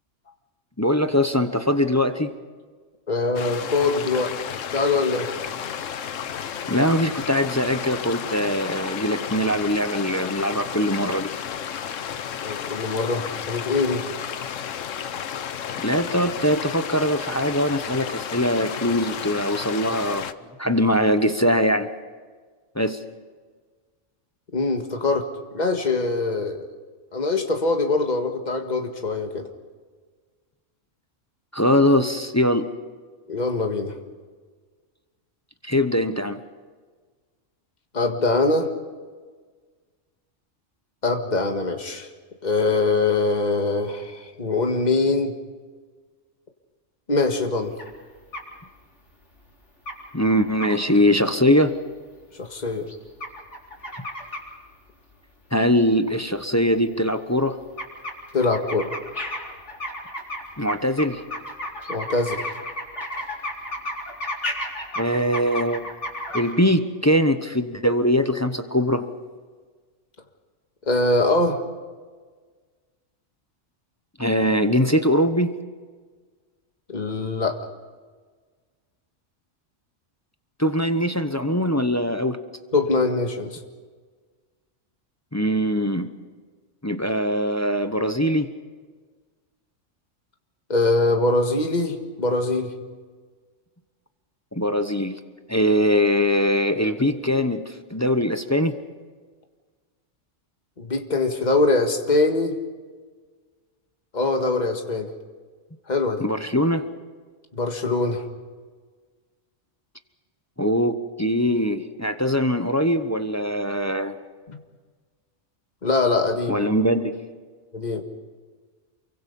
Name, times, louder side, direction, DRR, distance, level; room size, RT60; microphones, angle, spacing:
voice 1, 0.8-2.3 6.7-11.3 15.8-20.3 20.6-21.9 22.7-23.0 31.5-32.7 35.6-36.4 50.1-51.7 55.5-57.6 60.6-61.2 65.0-65.8 66.3-69.1 74.2-75.5 80.6-82.4 85.3-86.1 86.8-88.5 94.5-95.2 95.5-98.8 106.2-106.8 110.6-114.2 116.5-117.1, equal, 15° left, 9 dB, 0.9 m, -22 dB
voice 2, 3.1-4.3 4.7-5.3 12.4-14.0 24.5-25.3 25.5-26.7 27.1-29.5 33.3-33.9 37.9-38.7 41.0-42.1 42.4-45.3 47.1-47.7 52.4-52.9 58.3-58.9 61.9-62.5 70.9-71.6 76.9-77.6 82.7-83.6 90.7-92.7 100.8-102.5 104.1-105.1 105.9-106.3 107.5-108.2 114.5-114.6 115.8-116.7 117.7-118.0, left 3 dB, 35° left, 4 dB, 1.9 m, -23 dB
sound 1, 3.3-20.3, left 8 dB, 80° left, 1.2 m, -32 dB
sound 2, 47.8-47.9 48.3-48.5 49.5-49.6 49.9-50.0 50.3-50.7 51.2-51.6 52.9-54.4 55.8-55.9 56.4-56.5 56.8-56.9 57.2-57.5 57.8-66.5, left 1 dB, 65° left, 4.4 m, -33 dB
29.0 x 23.5 x 5.5 m, 1.5 s
omnidirectional pair, 1.3 m